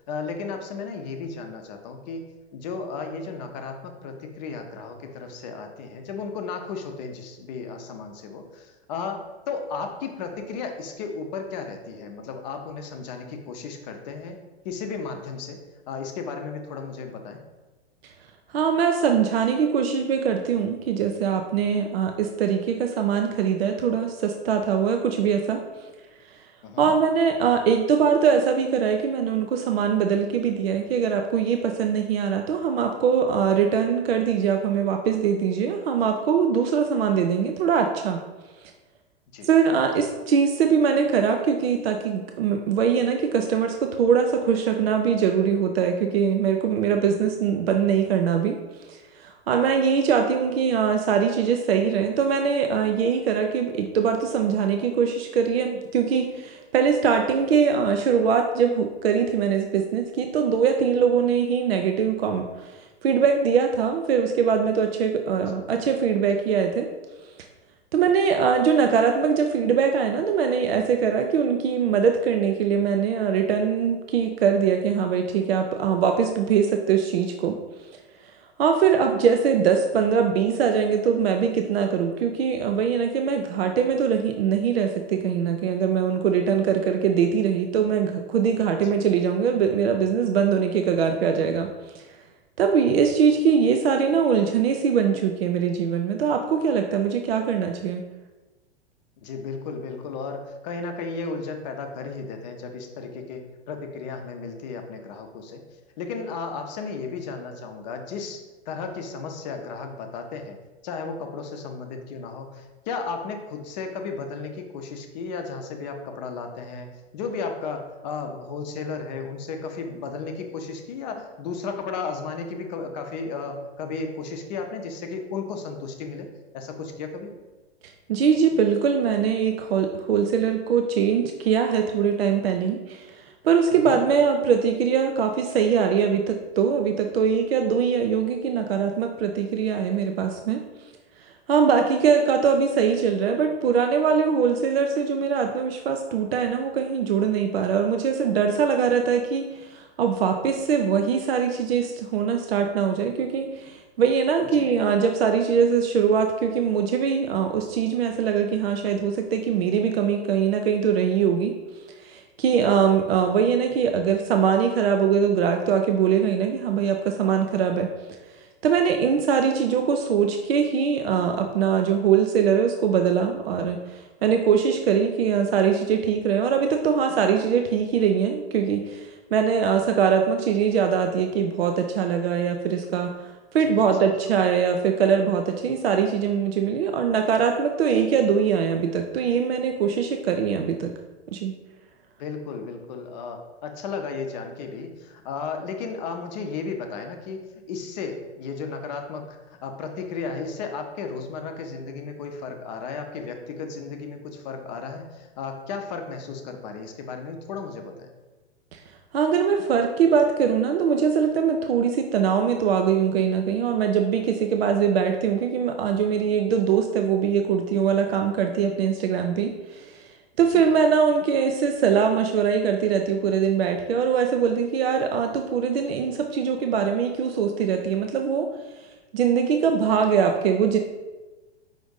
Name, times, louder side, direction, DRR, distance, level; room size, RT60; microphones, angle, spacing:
voice 1, 0.1-2.2 2.5-14.4 14.6-15.6 15.9-17.4 26.6-27.0 39.3-39.5 65.3-65.8 88.9-89.1 99.2-105.6 106.0-110.6 110.8-126.3 126.5-127.3 133.8-134.0 154.5-154.7 183.6-184.4 192.2-208.1 220.5-220.7, left 5 dB, 40° left, 5 dB, 0.6 m, -34 dB
voice 2, 18.5-25.6 26.8-38.2 39.4-48.6 48.9-66.9 67.9-77.6 78.6-91.7 91.9-92.0 92.6-98.0 128.1-133.2 133.4-140.6 141.5-161.6 162.0-167.9 168.6-190.9 191.3-191.5 208.7-208.8 209.1-220.1 220.4-228.5 229.1-230.8, right 7 dB, 65° right, 5 dB, 0.4 m, -22 dB
5.1 x 2.5 x 3.7 m, 1.2 s
figure-of-eight pair, 100°, 33 cm